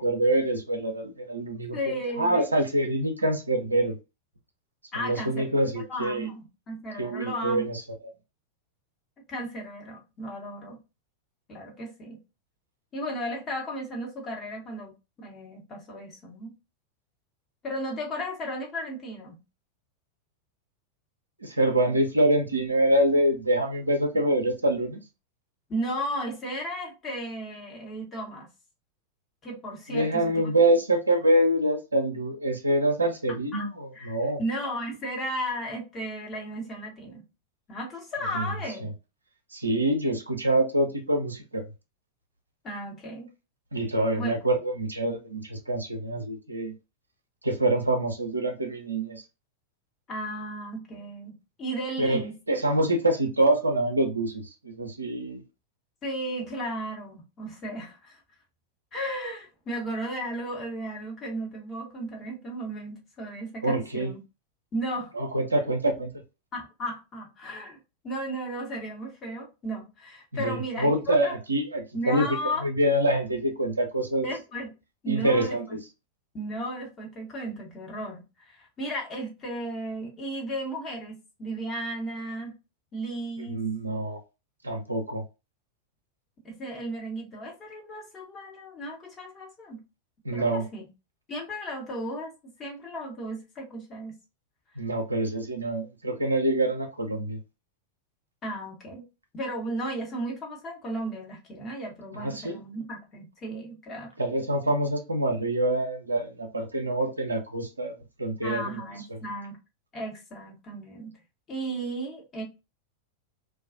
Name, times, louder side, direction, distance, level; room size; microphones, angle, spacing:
voice 1, 0.0-3.9 5.0-6.3 7.0-7.8 21.4-25.0 29.9-34.4 38.3-38.5 38.8-38.9 39.5-41.6 43.7-46.7 47.4-49.2 52.0-52.2 52.5-55.4 63.6-64.1 65.1-66.1 70.3-74.3 75.1-75.6 83.4-84.2 84.6-85.2 90.2-90.7 94.8-97.4 102.1-102.6 104.2-108.8 109.1-109.2, right 1 dB, 80° right, 0.5 m, -26 dB
voice 2, 1.7-2.5 4.9-7.7 9.3-10.8 11.5-12.2 12.9-16.5 17.6-19.3 25.7-28.5 29.4-30.5 33.5-33.7 33.9-37.2 37.7-38.9 42.6-43.3 44.2-44.3 50.1-52.3 56.0-58.2 58.9-64.2 64.7-65.1 66.5-67.8 68.0-71.4 71.9-72.6 74.2-74.7 75.0-75.8 76.3-82.5 82.9-83.6 86.4-89.8 90.3-90.9 91.3-92.3 92.6-94.1 98.4-99.0 99.3-104.1 108.4-109.6 109.9-111.2 111.5-112.4, right 1 dB, 25° left, 1.0 m, -35 dB
2.3 x 2.3 x 2.4 m
figure-of-eight pair, 90°, 0 cm